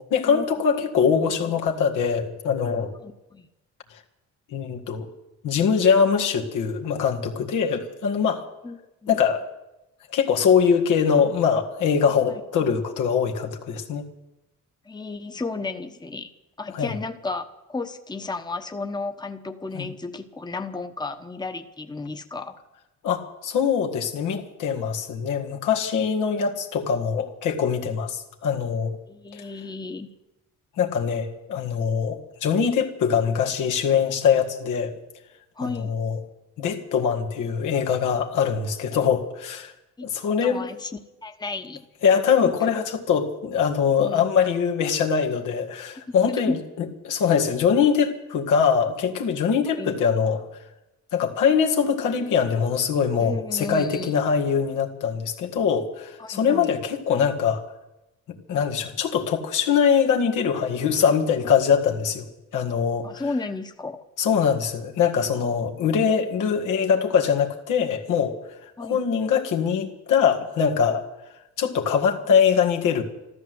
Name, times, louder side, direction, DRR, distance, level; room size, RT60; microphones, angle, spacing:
voice 1, 0.1-2.9 4.5-5.1 5.4-8.4 9.1-9.5 10.1-14.1 16.7-16.9 19.8-19.9 23.0-28.9 29.3-29.4 30.8-35.0 35.6-36.2 36.6-39.7 40.0-40.7 42.0-46.6 47.0-50.5 51.1-57.6 58.3-62.3 62.5-63.2 64.2-68.3 68.8-71.0 71.6-73.0, left 7 dB, 85° left, 2 dB, 1.9 m, -22 dB
voice 2, 3.0-3.5 8.6-9.1 12.3-12.4 14.8-16.3 16.6-22.6 29.1-30.1 35.6-35.9 40.0-40.1 40.4-40.9 41.2-41.8 42.6-42.7 44.0-44.3 46.5-46.6 49.7-50.0 53.2-54.1 56.2-56.8 63.0-64.0 68.8-69.0, left 3 dB, 15° left, 7 dB, 1.1 m, -33 dB
13.5 x 13.0 x 7.9 m, 0.97 s
cardioid pair, 90°, 30 cm